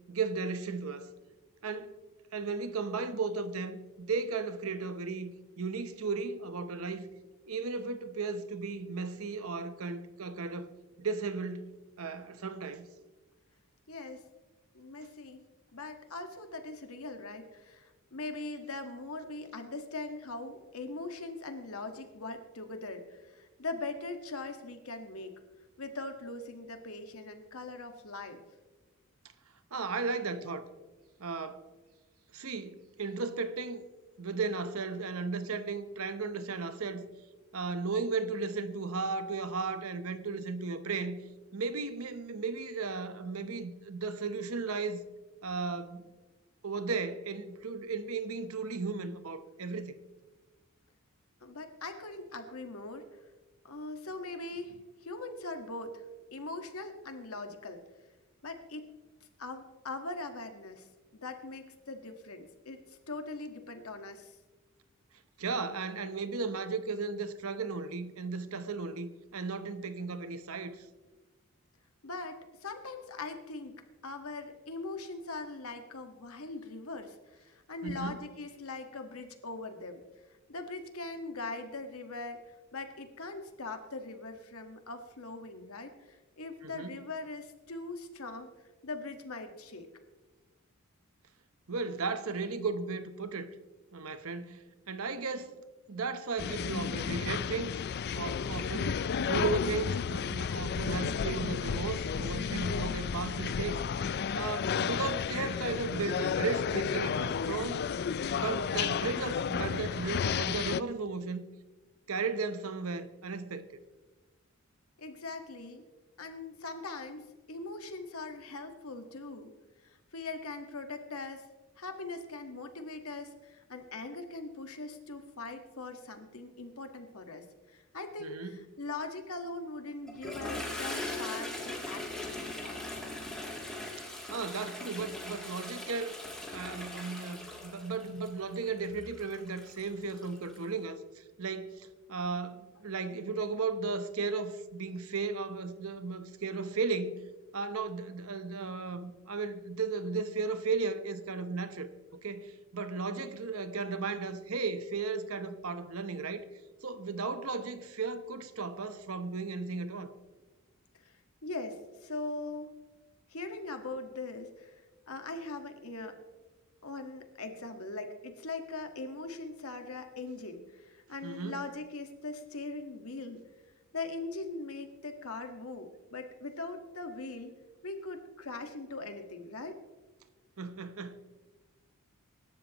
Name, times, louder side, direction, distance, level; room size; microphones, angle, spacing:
voice 1, 0.1-1.1 1.6-1.9 2.3-7.1 7.5-10.7 11.0-11.7 12.0-12.9 29.7-30.7 31.2-31.6 32.3-33.8 34.2-37.0 37.5-41.2 41.5-45.0 45.4-46.0 46.6-49.9 65.4-70.8 77.8-78.2 86.6-86.9 91.7-93.5 93.9-95.6 95.9-97.8 98.1-107.8 108.3-111.4 112.1-113.7 128.2-128.5 134.3-136.1 136.5-147.2 147.5-156.4 156.8-160.1 171.2-171.6 180.6-181.2, right 4 dB, 75° right, 0.9 m, -35 dB
voice 2, 13.9-14.2 14.7-25.3 25.8-28.4 51.4-53.0 53.6-56.0 56.3-57.8 58.4-58.9 59.4-60.9 61.1-64.4 72.0-80.0 80.3-88.5 88.8-89.9 115.0-115.9 116.2-119.5 119.8-121.5 121.8-133.1 161.0-162.7 163.3-166.2 166.8-173.4 173.9-179.8, left 3 dB, 75° left, 1.6 m, -41 dB
Cruiseship - inside crew area main hallway, 96.4-110.8, left 6 dB, 45° left, 0.3 m, -32 dB
Toilet flush, 130.1-140.6, left 1 dB, 5° left, 2.7 m, -40 dB
24.5 x 12.5 x 3.0 m
head